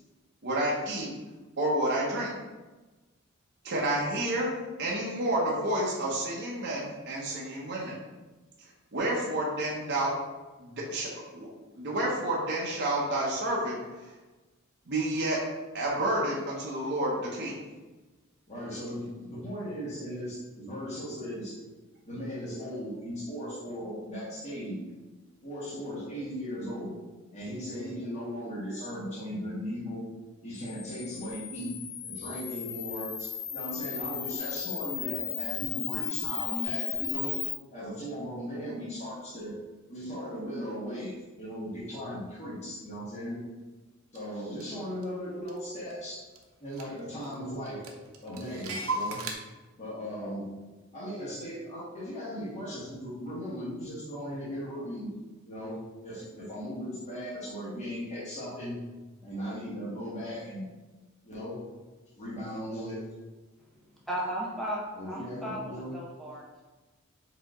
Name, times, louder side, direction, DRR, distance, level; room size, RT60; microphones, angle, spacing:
voice 1, 0.4-1.1 1.6-2.3 3.6-8.0 8.9-10.1 10.6-11.5 11.8-13.8 14.9-15.4 15.7-17.6, right 1 dB, 55° right, -4 dB, 0.9 m, -30 dB
voice 2, 18.5-21.5 22.0-24.8 25.4-26.9 27.3-30.0 30.4-31.8 32.0-37.4 37.7-39.6 39.9-43.4 44.1-46.2 46.6-47.8 48.2-49.2 49.8-50.5 50.9-55.1 55.4-58.8 59.2-60.7 61.2-61.6 62.2-63.1 64.9-65.9, equal, 35° left, -9 dB, 1.5 m, -37 dB
Camera, 30.5-37.5, left 9 dB, 60° left, 0.5 m, -35 dB
Clock, 44.1-44.2 44.6-46.1 46.3-46.4 46.7-47.3 47.7-49.3, right 2 dB, 90° right, 0.7 m, -36 dB
voice 3, 63.7-66.6, equal, ahead, -6 dB, 1.0 m, -36 dB
5.0 x 2.9 x 3.6 m, 1.2 s
head